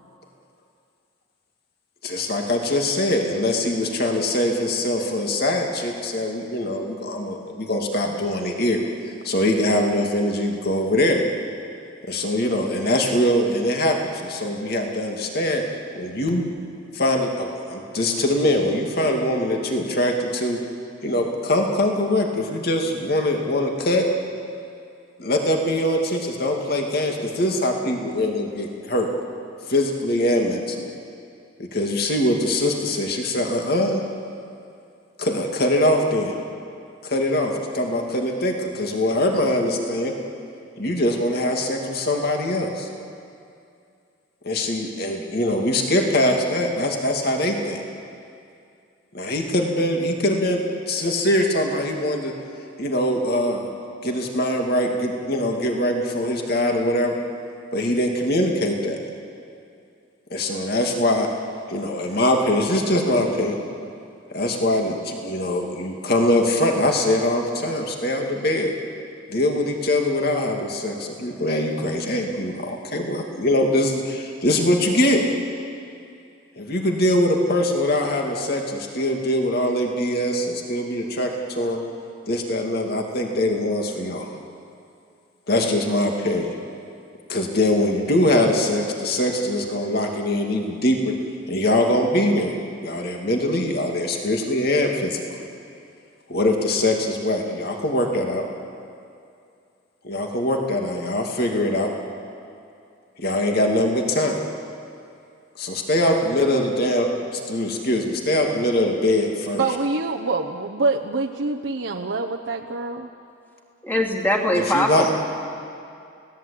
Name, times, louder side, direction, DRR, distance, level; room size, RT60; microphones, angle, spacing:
voice 1, 2.0-8.8 9.2-11.2 12.1-15.6 15.9-16.4 16.9-20.6 21.0-24.1 25.2-29.1 29.7-30.9 31.6-34.0 35.2-36.3 37.0-40.1 40.8-42.9 44.4-47.8 49.1-52.3 52.8-53.7 54.0-57.1 57.7-59.0 60.3-61.3 61.7-63.6 64.3-68.7 69.3-75.2 76.6-81.8 82.3-84.3 85.5-86.5 87.3-91.1 91.5-95.2 96.3-98.4 100.0-101.9 103.2-104.4 105.6-107.1 107.3-109.6 114.6-115.1, left 1 dB, 55° left, 2 dB, 2.5 m, -22 dB
voice 2, 109.6-113.1, right 3 dB, 75° right, 1 dB, 1.0 m, -25 dB
voice 3, 113.8-115.1, left 1 dB, 10° left, 1 dB, 2.5 m, -21 dB
30.0 x 18.0 x 8.5 m, 2.5 s
head